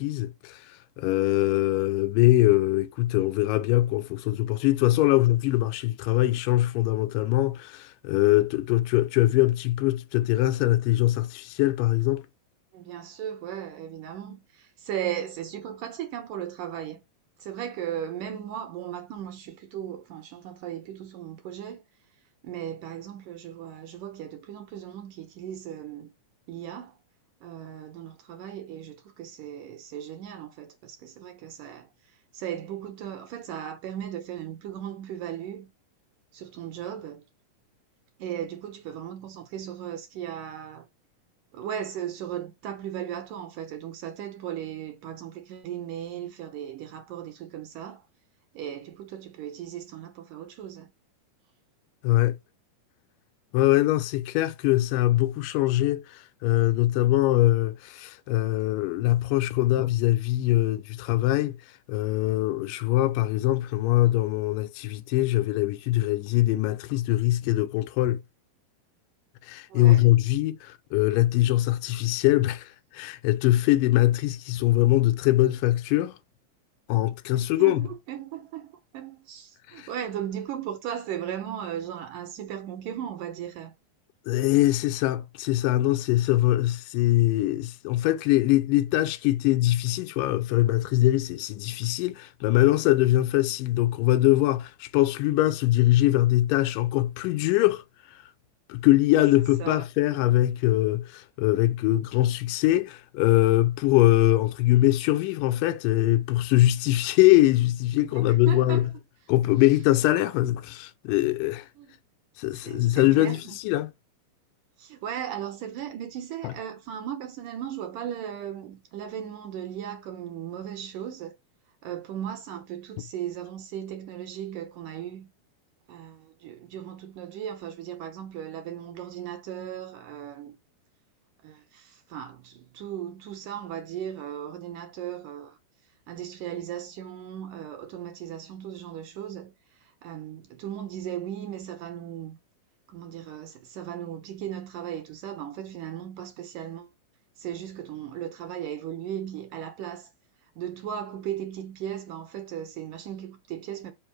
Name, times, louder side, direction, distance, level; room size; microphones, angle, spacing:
voice 1, 0.0-12.3 52.0-52.4 53.5-68.2 69.4-76.2 76.9-77.9 79.7-79.9 84.3-98.3 98.7-108.9 109.3-111.7 112.4-113.9 116.4-116.5, left 16 dB, 80° left, 2.0 m, -22 dB
voice 2, 12.7-17.0 17.4-21.8 22.4-26.1 26.5-27.0 27.4-31.9 32.3-35.7 36.3-37.2 38.2-40.9 41.5-48.0 48.5-50.9 69.7-70.1 77.3-83.8 99.6-99.8 108.1-108.9 111.8-111.9 112.6-113.6 114.8-121.4 121.8-125.3 125.9-130.6 131.4-135.6 136.1-139.5 139.8-142.4 142.9-146.9 147.4-150.1 150.6-153.9, right 10 dB, 70° right, 2.2 m, -37 dB
5.5 x 4.4 x 5.9 m
omnidirectional pair, 4.3 m